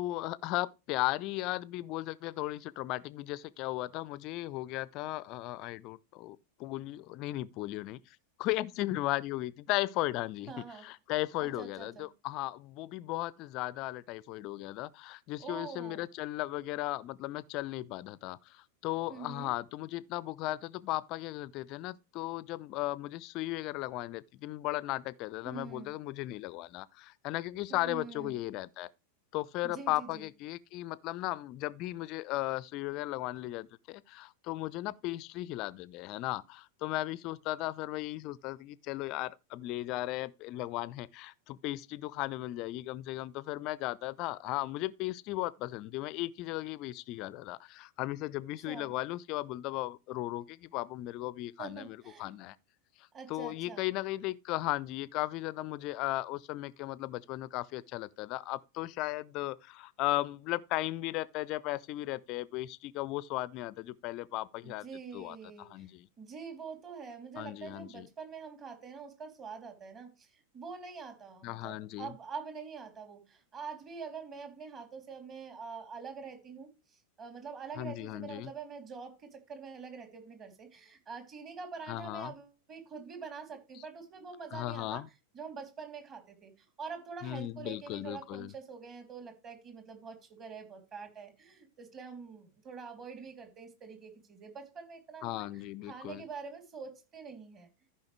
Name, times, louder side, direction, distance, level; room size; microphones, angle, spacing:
voice 1, 0.0-10.5 10.8-28.9 29.3-52.6 53.3-64.9 65.1-66.1 67.4-68.1 71.4-72.1 77.8-78.5 81.9-82.3 84.5-85.1 87.2-88.5 95.2-96.2, left 17 dB, 40° left, 0.5 m, -36 dB
voice 2, 10.5-10.9 11.4-12.1 15.4-16.0 19.1-19.5 25.4-26.0 27.7-28.4 29.6-30.2 48.6-48.9 51.6-52.3 53.1-53.9 64.6-65.9 66.2-97.7, right 5 dB, 25° right, 3.3 m, -45 dB
14.5 x 5.6 x 3.3 m
figure-of-eight pair, 90°, 0 cm